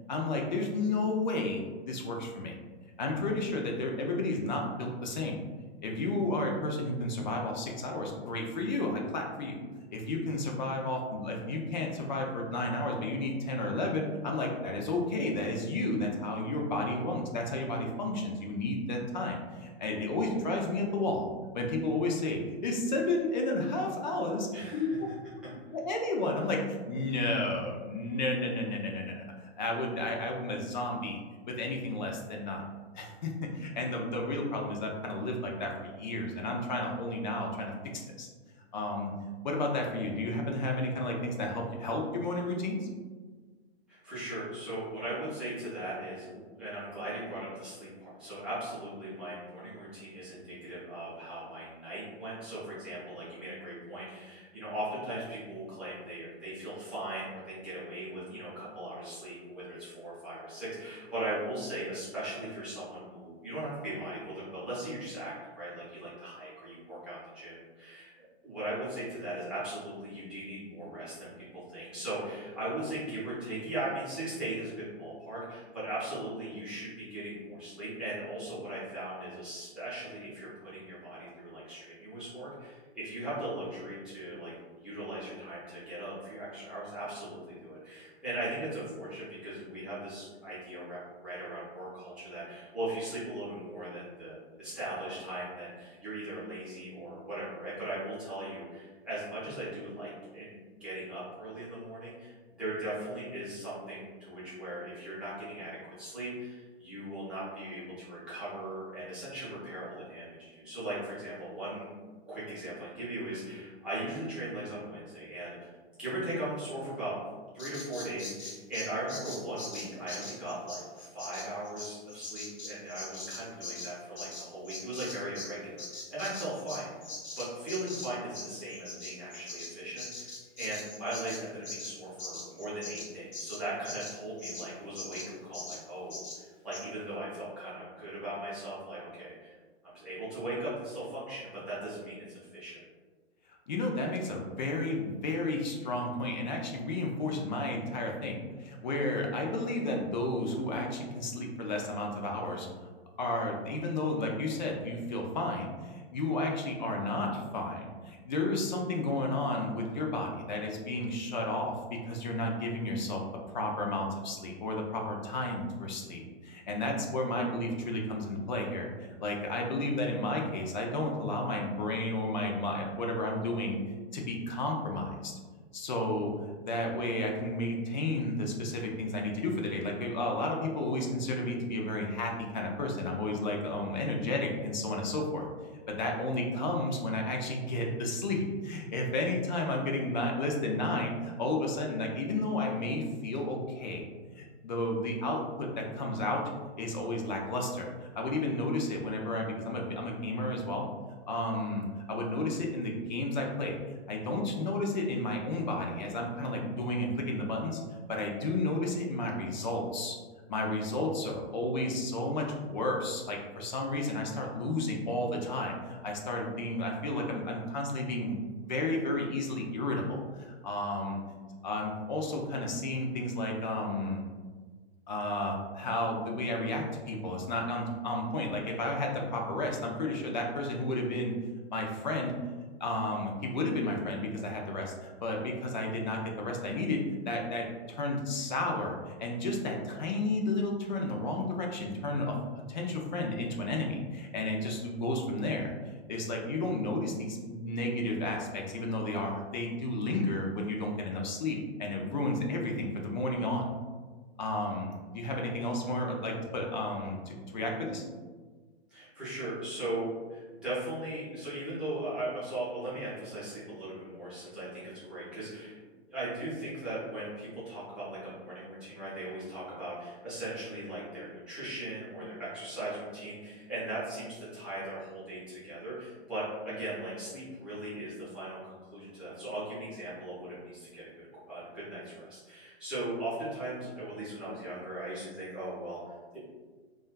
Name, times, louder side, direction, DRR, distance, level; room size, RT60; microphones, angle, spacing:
voice 1, 0.1-2.6 3.0-5.4 5.8-9.6 9.9-21.3 21.5-24.9 25.7-31.2 31.5-32.7 32.9-37.7 38.2-38.3 38.7-39.1 39.4-42.9 143.7-152.7 153.2-163.2 163.5-173.8 174.1-175.4 175.7-176.3 176.6-185.4 185.9-194.0 194.4-196.4 196.8-200.9 201.3-203.8 204.1-207.8 208.1-210.2 210.5-218.4 218.6-221.2 221.6-224.2 225.1-231.3 231.7-232.3 232.8-245.7 246.1-253.6 254.4-258.0, left 2 dB, 45° left, 1 dB, 0.4 m, -32 dB
voice 2, 24.5-25.0 43.9-68.1 68.4-111.9 112.3-115.7 116.0-117.2 117.5-126.9 127.4-139.5 139.8-142.8 255.8-255.9 258.9-265.8 266.1-286.4, right 1 dB, 5° right, -12 dB, 0.6 m, -39 dB
Bird vocalization bird call bird song, 117.6-125.5 125.8-134.7 135.0-135.3 135.5-135.8 136.1-136.4 136.7-136.8, left 2 dB, 80° left, 0.8 m, -42 dB
2.4 x 2.3 x 2.2 m, 1.4 s
figure-of-eight pair, 120°, 33 cm